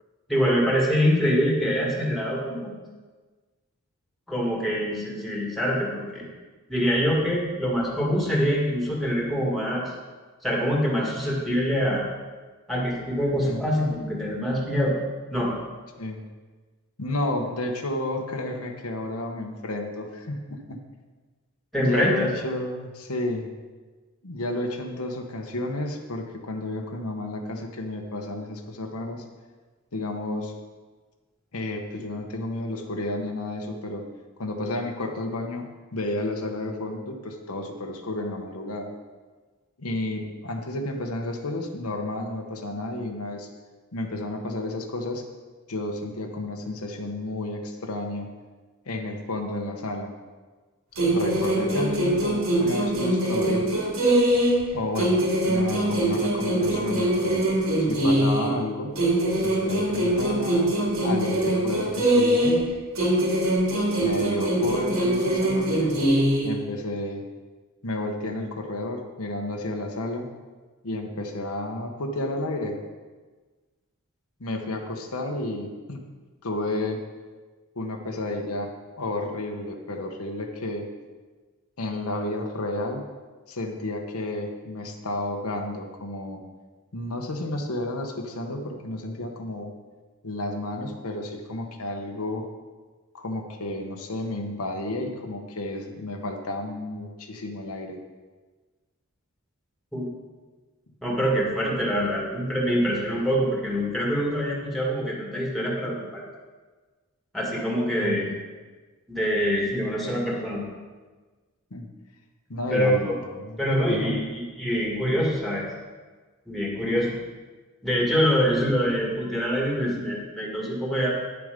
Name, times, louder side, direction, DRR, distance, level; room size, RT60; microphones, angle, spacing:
voice 1, 0.3-2.7 4.3-6.2 6.7-9.8 10.4-12.0 12.7-14.9 15.3-15.5 21.7-22.3 99.9-100.1 101.0-106.2 107.3-108.3 109.1-110.6 112.7-113.1 113.6-115.7 116.5-117.1 117.8-121.1, equal, ahead, -3 dB, 2.0 m, -25 dB
voice 2, 17.0-20.8 21.8-23.5 24.2-29.2 29.9-30.5 31.5-34.0 34.4-35.7 35.9-38.9 39.8-43.5 43.9-45.2 45.7-48.3 48.9-50.1 51.1-53.7 54.7-55.2 55.5-57.4 57.8-59.0 59.4-60.8 61.0-62.7 64.0-66.0 66.4-67.2 67.8-70.3 70.8-72.8 74.4-76.0 76.4-77.0 77.8-78.7 79.0-80.9 81.8-83.1 83.5-86.4 86.9-89.7 90.2-92.4 93.1-98.0 108.0-108.3 111.7-111.9 112.5-113.1 113.4-113.6 113.9-114.2, left 2 dB, 85° left, 3 dB, 1.1 m, -31 dB
sound 1, 51.0-54.7 55.0-58.6 59.0-62.7 63.0-66.6, right 1 dB, 70° right, 2.9 m, -23 dB
10.5 x 6.9 x 5.2 m, 1.3 s
head